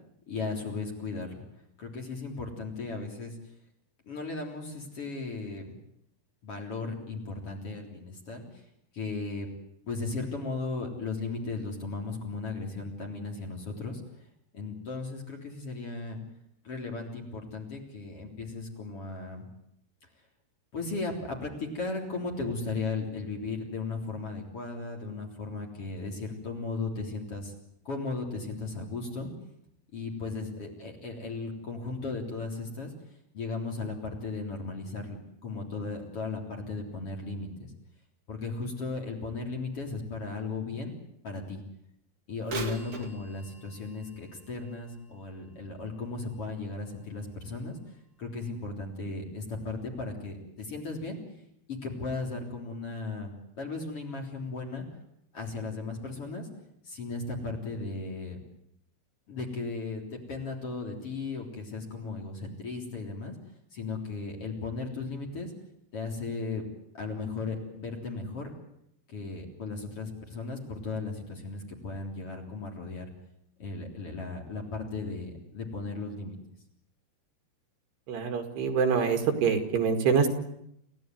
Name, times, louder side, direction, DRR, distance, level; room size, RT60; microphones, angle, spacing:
voice 1, 0.3-1.4 1.8-3.4 4.0-5.7 6.4-8.7 8.9-9.5 9.9-14.0 14.5-16.2 16.6-19.5 20.7-27.6 27.9-29.3 29.9-32.9 33.3-37.7 38.3-40.9 41.2-41.6 42.3-47.8 48.2-51.2 51.7-54.9 55.3-56.5 56.8-58.4 59.3-63.3 63.7-65.5 65.9-66.7 66.9-68.6 69.1-73.1 73.6-76.4, left 3 dB, 35° left, 1 dB, 4.1 m, -36 dB
Bird vocalization bird call bird song / Telephone, 42.4-46.2 46.8-46.9 47.7-47.8 48.5-48.6, right 4 dB, 40° right, 2.5 m, -41 dB
voice 2, 78.1-80.3, right 6 dB, 75° right, 6 dB, 4.1 m, -25 dB
29.0 x 15.5 x 9.3 m, 0.78 s
omnidirectional pair, 4.8 m